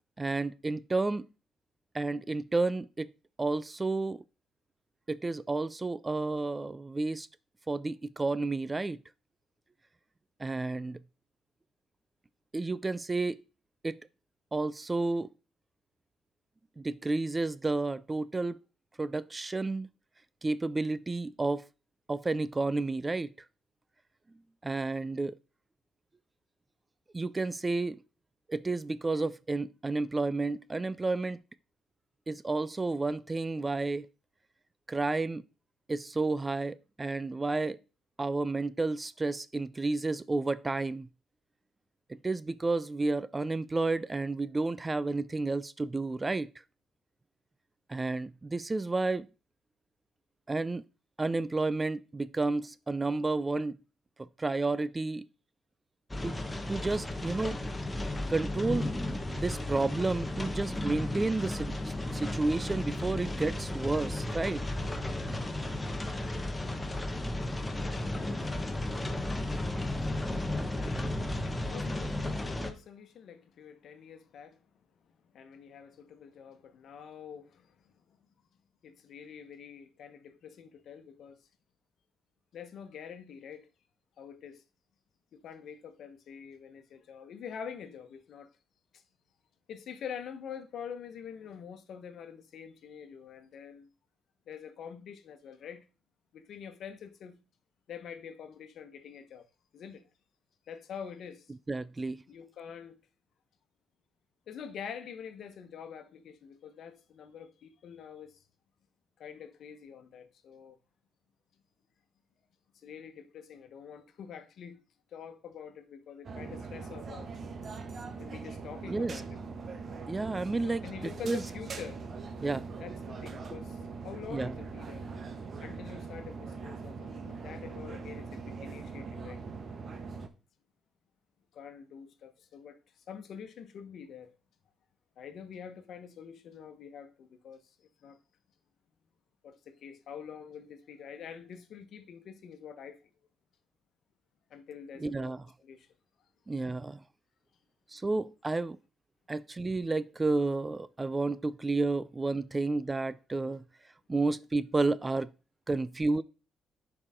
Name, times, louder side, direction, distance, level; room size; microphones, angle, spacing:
voice 1, 0.2-1.3 1.9-3.1 3.4-4.2 5.1-7.3 7.7-9.0 10.4-11.0 12.5-13.4 13.8-14.0 14.5-15.3 16.8-18.6 19.0-19.9 20.4-21.7 22.1-23.3 24.6-25.4 27.1-28.0 28.5-31.4 32.3-34.1 34.9-35.4 35.9-37.8 38.2-41.1 42.2-46.5 47.9-49.3 50.5-50.8 51.2-53.8 54.4-55.3 56.2-56.4 56.7-57.6 58.3-58.9 59.3-64.6 101.7-102.2 118.9-119.2 120.1-120.8 121.2-121.4 122.4-122.7 124.3-124.5 145.0-145.5 146.5-147.0 147.9-148.8 149.3-153.6 154.1-155.3 155.7-156.2, right 3 dB, 20° right, 0.4 m, -31 dB
sound 1, 56.1-72.7, left 1 dB, 15° left, 1.2 m, -34 dB
voice 2, 67.8-70.3 70.8-74.6 75.3-78.2 78.8-81.4 82.5-83.7 84.2-84.6 85.3-88.5 88.9-89.0 89.7-93.9 94.5-95.8 96.3-97.4 97.9-99.4 99.7-100.0 100.7-101.5 102.3-102.9 104.5-108.4 109.2-110.8 112.7-114.8 115.1-117.3 118.2-119.3 120.6-122.0 122.8-125.1 125.6-129.4 131.5-134.3 135.2-138.2 139.4-143.0 144.5-145.3 145.6-145.9, left 7 dB, 65° left, 1.1 m, -46 dB
sound 2, 116.2-130.3, right 4 dB, 45° right, 1.1 m, -41 dB
11.0 x 4.9 x 3.7 m
cardioid pair, 90°, 0 cm